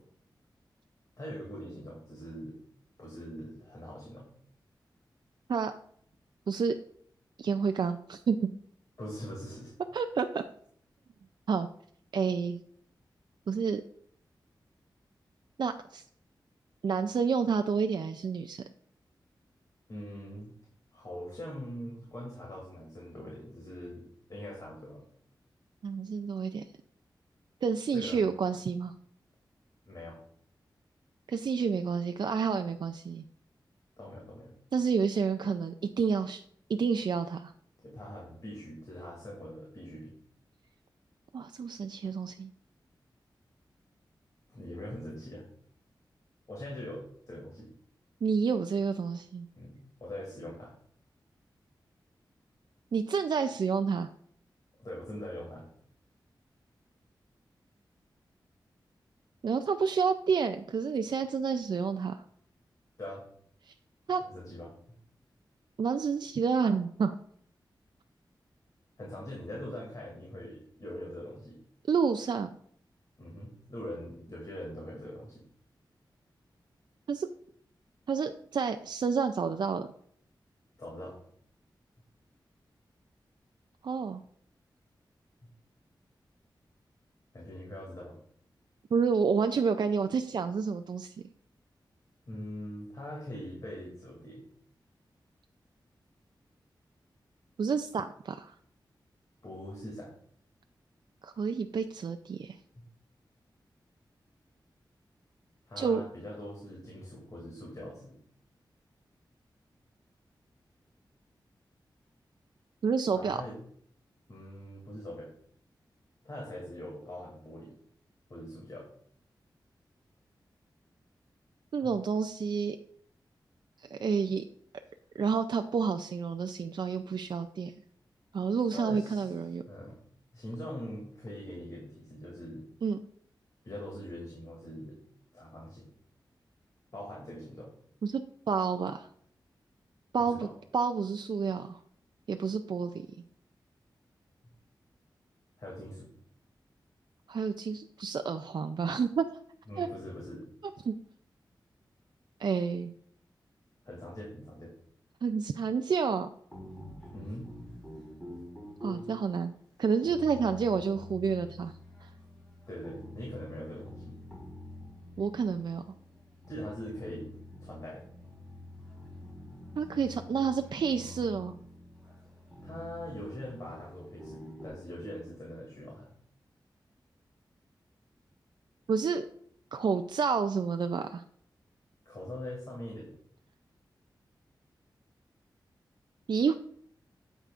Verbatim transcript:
它有一个固定形状，只是不是很好形容。它不是烟灰缸。不是不是。好，诶，不是，那男生用它多一点还是女生？嗯，好像观察到是男生多一点，只是应该差不多。男生多一点，跟兴趣有这个关系吗？没有，跟兴趣没关系，跟爱好也没关系。都没有都没有。但是有一些人可能一定要需一定需要它。对，它很必须，这是他生活的必需品。哇，这么神奇的东西！也没有很神奇啊。我现在就有这个东西。你有这个东西，嗯，我在使用它。你正在使用它。对，我正在用它。然后它不需要电，可是你现在正在使用它。对啊，很它神奇吧？蛮神奇的啊。很常见，你在路上看一定会有人有这个东西。路上，嗯哼，路人有些人都会有这个东西。它是它是在身上找得到的。找不到。哦，感觉你快要知道了。不是，我我完全没有概念，我在想是什么东西。嗯，它可以被折叠。不是伞吧？不是伞。可以被折叠。它就比较多是金属或是塑胶质。不是手它它表。嗯不是手表，它的材质有包含玻璃或者塑胶。这种东西，诶，然后它不好形容的形状又不需要电，然后路它的上会看到有人有。嗯形状可以给你一点提示，就是嗯，比较多是圆形或是长方形，包含这个形状。不是包吧？包不不是吧？包不是塑料，也不是玻璃，还有金属。还有金属，不是耳环吧？嗯，不是不是。诶，很常见很常见。很常见哦。嗯，哇，这好难，可能就是太常见，我就忽略了它。对对，你可能没有这个东西。我可能没有。记得它是可以穿戴的。它可以穿，那它是配饰哦。它有些人把它当做配饰，但是有些人是真的很需要它。不是口罩什么的吧？口罩在上面一点。鼻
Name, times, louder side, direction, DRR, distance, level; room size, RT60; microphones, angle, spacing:
voice 1, 1.2-2.6 3.0-4.3 9.0-9.7 19.9-20.5 20.9-25.0 27.9-28.2 29.8-30.2 34.0-34.5 37.8-40.1 44.5-45.4 46.5-47.7 49.6-50.7 54.8-55.6 63.0-63.3 64.2-64.7 69.0-71.6 73.2-75.4 80.8-81.2 85.4-85.5 87.3-88.2 92.3-94.4 99.4-100.1 102.8-102.9 105.7-108.2 113.1-113.6 114.3-115.3 116.2-117.7 118.3-118.9 128.7-129.3 129.7-130.0 130.3-132.7 133.6-135.0 135.3-135.9 136.9-137.7 140.2-140.5 145.6-146.1 149.7-150.4 153.8-154.7 157.1-157.6 162.7-164.2 166.5-167.3 167.6-168.0 172.6-176.1 182.0-183.1, equal, 50° left, -3 dB, 2.4 m, -42 dB
voice 2, 6.5-6.8 7.4-8.5 9.9-10.4 11.5-11.7 12.1-12.6 13.5-13.8 15.6-16.0 16.8-18.6 25.8-26.6 27.6-28.9 31.3-33.2 34.7-36.4 36.7-37.5 41.3-42.5 48.2-49.5 52.9-54.1 59.4-62.2 63.7-63.8 64.1-64.2 65.8-67.2 71.9-72.5 77.1-77.3 78.1-79.9 83.8-84.2 88.9-91.1 97.6-98.6 101.2-102.6 105.8-106.0 112.8-113.4 121.7-122.8 123.8-124.4 125.2-127.7 128.3-129.6 132.8-133.0 138.0-139.1 140.1-140.5 140.7-141.8 142.3-143.0 147.3-149.3 149.8-149.9 150.8-150.9 152.4-152.9 155.2-156.3 158.8-159.5 159.8-161.7 162.0-162.1 165.2-165.8 169.8-171.5 178.9-179.2 179.7-181.2 186.3-186.5, right 5 dB, 65° right, 7 dB, 0.4 m, -29 dB
sound 1, 156.5-174.7, left 1 dB, 10° left, 3.7 m, -47 dB
8.9 x 8.2 x 2.5 m, 0.63 s
wide cardioid pair, 120°, 8 cm